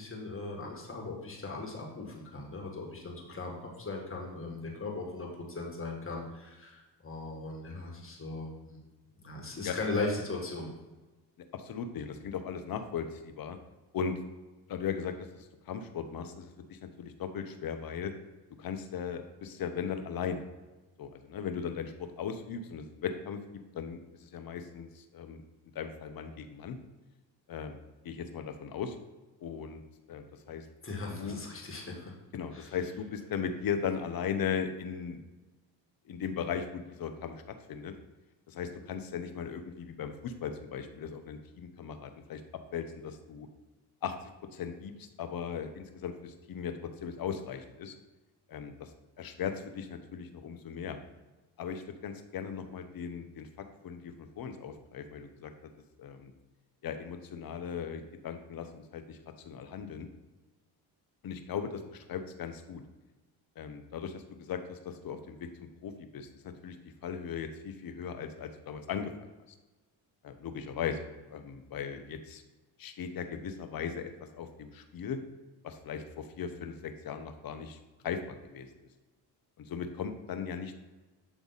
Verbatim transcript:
bisschen, äh, Angst habe, ob ich da alles abrufen kann, ne? Also, ob ich dann so klar im Kopf sein kann, ähm, der Körper auf hundert Prozent sein kann. Und ja, es ist so hm, ja, es ist Ja, keine leichte Situation. ne, absolut nicht. Das klingt auch alles nachvollziehbar. Und da du ja gesagt hast, dass du Kampfsport machst, ist es für dich natürlich doppelt schwer, weil du kannst ja bist ja, wenn dann alleine. So, also, ne, wenn du dann deinen Sport ausübst und es 'n Wettkampf gibt, dann ist es ja meistens, ähm, in deinem Fall Mann gegen Mann. Ähm, gehe ich jetzt mal davon aus. Und, äh, das heißt, Ja, das du ist richtig, ja. genau, das heißt, du bist ja mit dir dann alleine in in dem Bereich, wo dieser Kampf stattfindet. Das heißt, du kannst ja nicht mal irgendwie wie beim Fußball zum Beispiel das auf 'nen Teamkameraden vielleicht abwälzen, dass du achtzig Prozent gibst, aber insgesamt fürs Team ja trotzdem es ausreichend ist. Ähm, das erschwert's für dich natürlich noch umso mehr. Aber ich würde ganz gerne noch mal den den Fakt von dir von vorhin aufgreifen, weil du gesagt hattest, ähm, ja, emotionale Gedanken lassen uns halt nicht rational handeln. Und ich glaube, das beschreibt's ganz gut. Ähm, dadurch, dass du gesagt hast, dass du auf dem Weg zum Profi bist, ist natürlich die Fallhöhe jetzt viel, viel höher, als als du damals angefangen hast. Äh, logischerweise, ähm, weil jetzt steht ja gewisserweise etwas auf dem Spiel, was vielleicht vor vier, fünf, sechs Jahren noch gar nicht greifbar gewesen ist. Und somit kommt dann ja nicht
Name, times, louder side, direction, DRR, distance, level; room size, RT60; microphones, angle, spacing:
voice 1, 0.0-8.8 9.2-10.7 30.8-32.1 32.5-32.8, left 3 dB, 30° left, 0 dB, 1.6 m, -38 dB
voice 2, 11.5-13.6 13.9-14.2 14.7-18.1 18.6-20.5 21.0-23.4 23.7-25.4 25.7-26.8 27.5-27.8 28.0-29.0 29.4-29.8 30.1-30.7 31.1-31.4 32.3-35.2 36.1-37.9 38.5-42.4 42.7-43.5 44.0-47.9 48.5-48.9 49.2-51.0 51.6-55.5 56.0-56.3 56.8-59.2 59.4-60.1 61.2-62.8 63.6-65.5 65.8-66.8 67.0-69.1 70.2-72.4 72.8-75.2 75.6-77.8 78.0-78.7 79.6-80.7, left 7 dB, 50° left, 7 dB, 0.8 m, -38 dB
8.2 x 3.5 x 4.0 m, 1.1 s
supercardioid pair, 75°, 45 cm